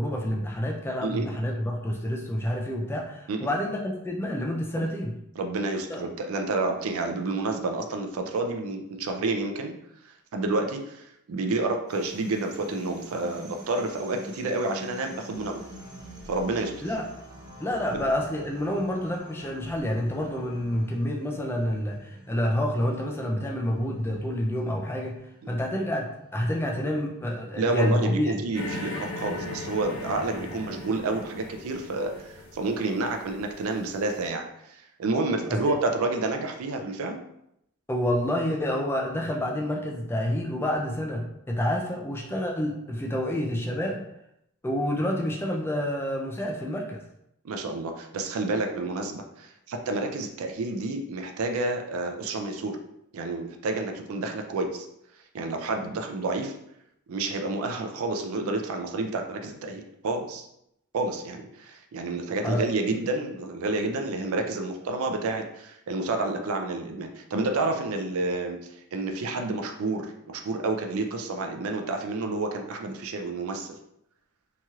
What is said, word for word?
صعوبة في الامتحانات، كان عنده اهم. امتحانات وضغط وstress ومش عارف إيه وبتاع، إمم. وبعدين دخل في إدمان لمدة سنتين. ربنا يستر، أنت ده أنت رعبتني يعني بالمناسبة أنا أصلًا الفترة دي من شهرين يمكن لحد دلوقتي بييجي لي أرق شديد جدًا في وقت النوم، فباضطر في أوقات كتيرة أوي عشان أنام آخد منوم، فربنا يستر. لأ، لا، لأ، بقى أصل المنوم برضه ده مش مش حل، يعني أنت برضه من كمية مثلًا ال الإرهاق لو أنت مثلًا بتعمل مجهود طول اليوم أو حاجة، فأنت هترجع هترجع تنام آآ لا يعني والله بيكون طبيعي. في في إرهاق خالص، بس هو عقلك بيكون مشغول أوي بحاجات كتير ف فممكن يمنعك من إنك تنام بسلاسة يعني. المهم التجربة أصل بتاعة الراجل ده نجح فيها بالفعل؟ والله ده هو دخل بعدين مركز تأهيل، وبعد سنة اتعافى واشتغل في توعية الشباب، ودلوقتي بيشتغل ده مساعد في المركز. ما شاء الله، بس خلِّ بالك بالمناسبة حتى مراكز التأهيل دي محتاجة آآ أسرة ميسورة، يعني محتاجة إنك يكون دخلك كويس، يعني لو حد دخله ضعيف مش هيبقى مؤهل خالص إنه يقدر يدفع المصاريف بتاعة مراكز التأهيل خالص، خالص يعني. يعني من الحاجات آه. الغالية جدًا، الغالية جدًا اللي هي المراكز المحترمة بتاعة المساعدة على الإقلاع عن الإدمان. طب أنت تعرف إن ال إن في حد مشهور، مشهور أوي كان ليه قصة مع الإدمان والتعافي منه، اللي هو كان أحمد الفيشاوي الممثل.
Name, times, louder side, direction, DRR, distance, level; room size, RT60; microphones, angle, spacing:
voice 1, 0.0-5.1 5.9-6.0 16.8-17.1 17.6-25.2 25.5-28.4 35.5-35.7 37.9-44.0 44.6-47.0 62.4-62.6, left 1 dB, 10° left, 0 dB, 0.3 m, -28 dB
voice 2, 5.4-9.8 10.3-15.6 16.3-16.8 17.9-18.0 25.4-25.5 27.6-34.5 35.0-37.2 47.4-52.8 53.1-54.9 55.3-56.5 57.1-60.5 60.9-68.6 68.9-73.8, right 2 dB, 65° right, 4 dB, 0.4 m, -29 dB
sound 1, 11.9-30.3, right 1 dB, 20° right, 0.7 m, -49 dB
sound 2, 15.3-20.8, equal, 40° right, 1.2 m, -49 dB
sound 3, 28.5-34.1, left 1 dB, 65° left, 0.6 m, -38 dB
2.9 x 2.9 x 2.3 m, 0.78 s
head